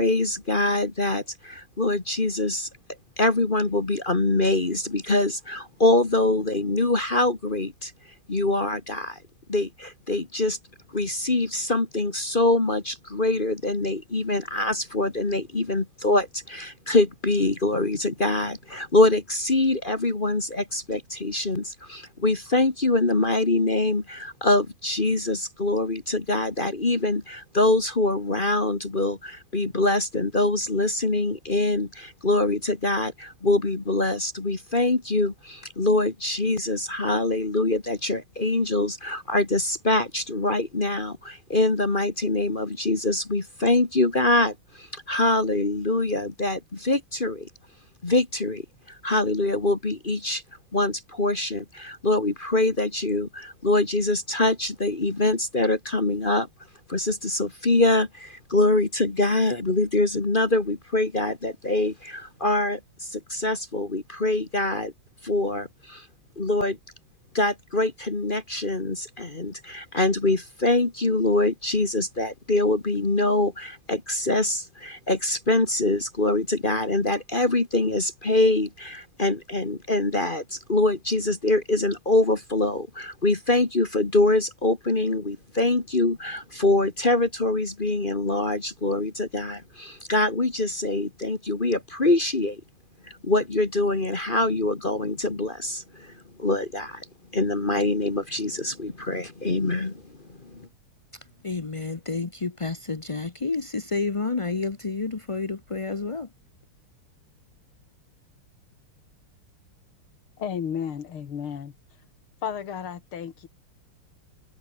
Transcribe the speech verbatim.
praise God that, Lord Jesus, everyone will be amazed, because although they knew how great you are, God, they they just received something so much greater than they even asked for, than they even thought could be. Glory to God. Lord, exceed everyone's expectations. We thank you in the mighty name of Jesus. Glory to God, that even those who are around will be blessed, and those listening in, glory to God, will be blessed. We thank you, Lord Jesus, hallelujah, that your angels are dispatched right now in the mighty name of Jesus. We thank you, God, hallelujah, that victory, victory, hallelujah, will be each one's portion. Lord, we pray that you, Lord Jesus, touch the events that are coming up for Sister Sophia. Glory to God. I believe there's another. We pray, God, that they are successful. We pray, God, for, Lord God, great connections, and and we thank you, Lord Jesus, that there will be no excess expenses, glory to God, and that everything is paid, and and and that, Lord Jesus, there is an overflow. We thank you for doors opening. We thank you for territories being enlarged, glory to God. God, we just say thank you. We appreciate what you're doing and how you are going to bless, Lord God. In the mighty name of Jesus, we pray. Amen. Amen. Thank you, Pastor Jackie. Sister Yvonne, I yield to you for you to pray as well. Amen. Amen. Father God, I thank you.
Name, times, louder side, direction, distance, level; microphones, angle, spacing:
voice 1, 0.0-2.7 3.2-7.9 8.3-9.2 9.5-10.6 10.9-47.5 48.0-50.4 50.7-56.5 56.9-64.9 65.2-66.1 66.4-66.8 67.3-92.6 93.1-96.1 96.4-97.1 97.3-100.0 100.4-100.7, left 2 dB, 25° left, 1.8 m, -24 dB
voice 2, 101.4-106.3, left 4 dB, 45° left, 0.4 m, -29 dB
voice 3, 110.4-111.7 112.4-113.5, left 8 dB, 80° left, 2.7 m, -32 dB
omnidirectional pair, 2.3 m